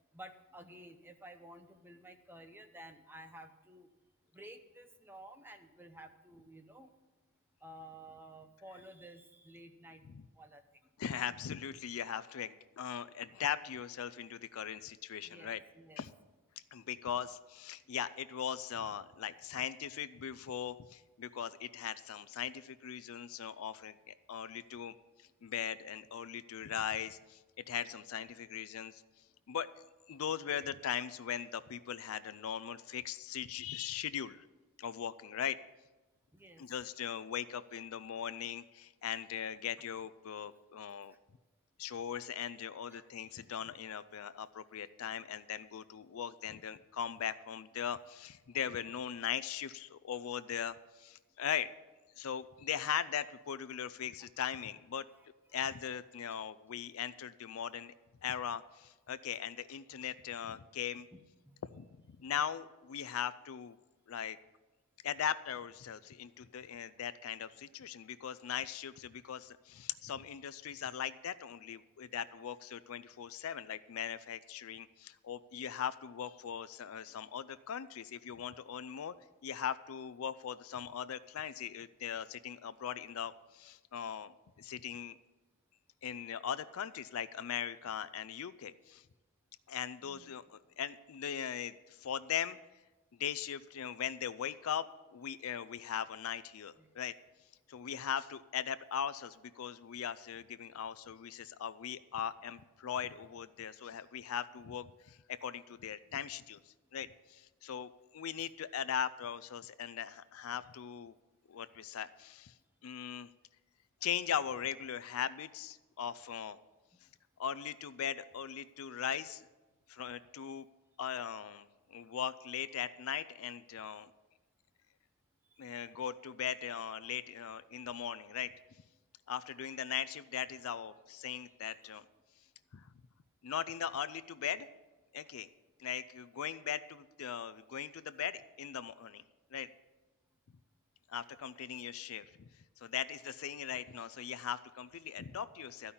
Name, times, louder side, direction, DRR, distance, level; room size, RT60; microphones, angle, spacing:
voice 1, 0.1-3.9 4.3-6.9 7.6-10.0 10.4-10.6 15.2-16.0 36.3-36.7 41.1-41.2 42.9-43.0 55.5-55.7 61.1-61.6 90.0-90.3 96.8-96.9 116.9-117.0 125.5-125.6 130.9-131.0, right 1 dB, 10° right, 8 dB, 0.8 m, -53 dB
voice 2, 11.0-15.6 16.0-16.1 16.7-25.0 25.4-27.4 27.7-29.0 29.5-29.7 30.1-34.4 34.8-35.6 36.6-41.1 41.8-51.7 52.2-55.0 55.5-57.9 58.2-61.1 61.7-63.8 64.1-64.4 65.0-79.1 79.4-85.2 86.0-89.0 89.7-92.6 93.2-97.1 97.7-106.6 106.9-111.1 111.5-112.5 112.8-113.3 114.0-116.6 117.4-119.4 119.9-120.7 121.0-124.1 125.6-128.5 129.3-132.0 132.7-132.9 133.4-134.7 135.1-135.5 135.8-139.2 139.5-139.7 141.1-142.5 142.8-145.9, left 9 dB, 70° left, 15 dB, 0.4 m, -39 dB
13.5 x 5.6 x 8.5 m, 1.2 s
head